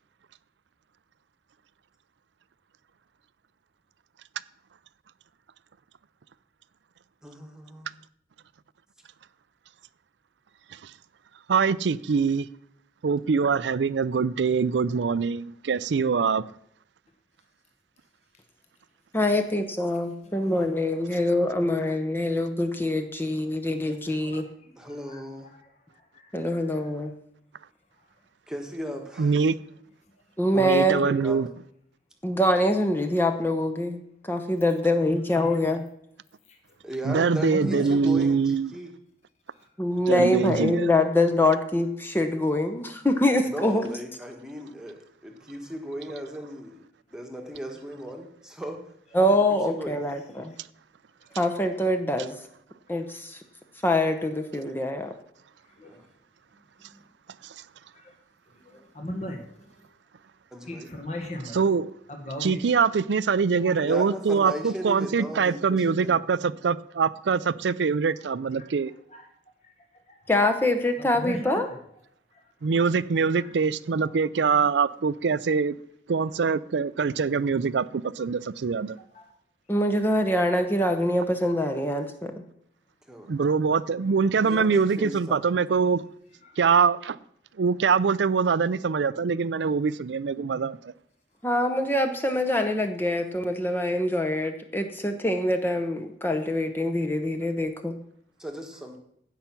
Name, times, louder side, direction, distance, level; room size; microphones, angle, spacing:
voice 1, 7.2-8.0 24.8-25.5 28.5-29.4 30.5-31.4 36.8-38.4 38.7-38.9 43.4-46.8 47.1-48.8 49.7-50.0 55.8-56.1 60.5-60.9 63.8-66.2 83.1-83.3 84.4-85.4 98.4-99.0, equal, 5° right, 1.4 m, -36 dB
voice 2, 11.5-12.5 13.0-16.4 29.2-29.6 30.5-31.5 37.0-38.7 40.1-40.9 57.4-57.5 61.5-61.9 62.4-68.9 72.6-75.8 76.1-79.0 83.3-86.0 86.6-87.2 87.6-90.9, right 5 dB, 85° right, 0.5 m, -24 dB
voice 3, 19.1-24.5 26.3-27.1 30.4-31.0 32.2-34.0 34.3-35.8 39.8-43.9 49.1-50.5 51.4-52.4 52.9-53.4 53.8-55.1 70.3-71.7 79.7-82.3 91.4-98.0, left 1 dB, 10° left, 0.7 m, -24 dB
voice 4, 24.2-27.1 28.0-28.1 35.0-35.5 36.5-36.8 37.4-38.0 39.5-39.7 50.3-50.6 51.2-51.3 55.7-56.0 57.9-58.1 58.5-59.7 60.6-61.6 62.1-62.6 63.6-64.0 64.7-64.8 68.5-68.7 69.1-69.2 69.6-70.2 71.1-71.8 72.3-72.4 72.9-73.5 74.0-74.1 74.6-74.7 79.1-79.3 79.7-79.8 86.4-86.7 97.4-97.5, left 1 dB, 40° left, 1.5 m, -39 dB
15.5 x 5.8 x 5.9 m
head